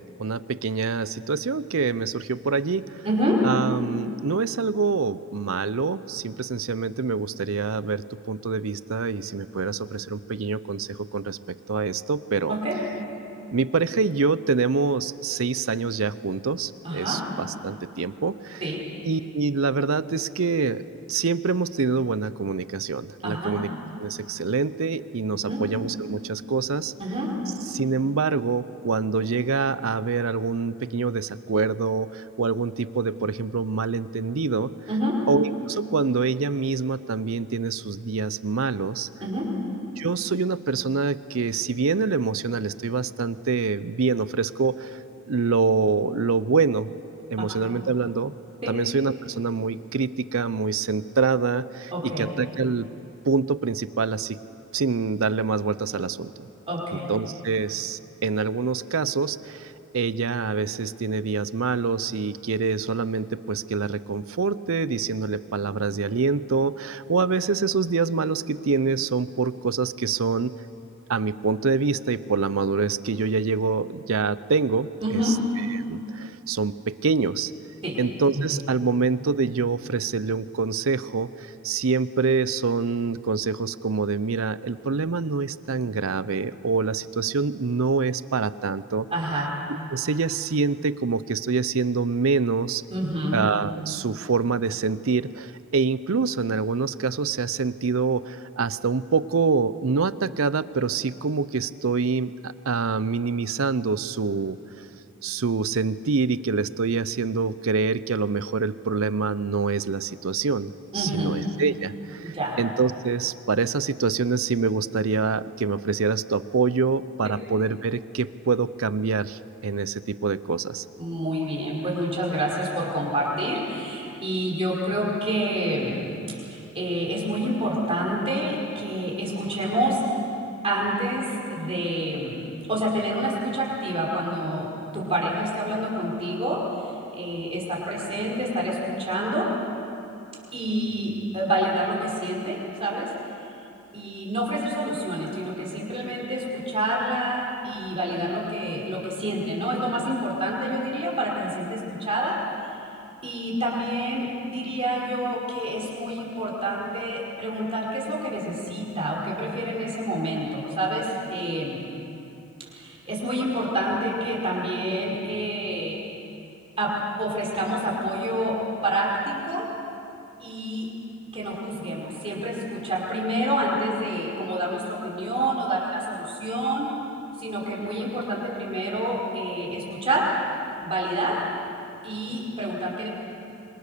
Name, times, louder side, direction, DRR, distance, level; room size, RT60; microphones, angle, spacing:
voice 1, 0.2-3.0 3.4-12.6 13.5-18.6 19.0-20.8 21.1-23.7 24.0-26.9 27.7-34.7 35.3-39.1 40.0-45.0 45.3-46.9 47.3-48.3 48.7-52.9 53.2-54.4 54.7-56.3 56.9-70.5 71.1-75.3 75.7-77.5 78.0-89.1 89.9-92.8 93.3-104.6 105.2-120.8, right 4 dB, 70° right, 16 dB, 0.6 m, -25 dB
voice 2, 3.0-3.5 12.5-12.8 16.8-17.2 18.6-18.8 23.2-23.6 25.5-25.7 27.0-27.3 34.9-35.2 39.2-39.5 48.6-48.8 51.9-52.3 56.7-57.1 75.0-75.4 77.8-78.0 78.3-78.4 89.1-89.5 92.9-93.4 110.9-111.4 112.2-112.6 121.0-126.1 126.4-130.0 130.6-134.7 134.9-139.5 140.5-143.1 143.9-152.4 152.6-152.7 153.2-161.8 162.7-166.0 166.8-169.7 170.4-170.9 171.3-176.8 177.4-180.3 180.8-181.4 182.0-183.1, right 1 dB, 25° right, -3 dB, 5.4 m, -27 dB
27.0 x 25.5 x 6.8 m, 2.8 s
head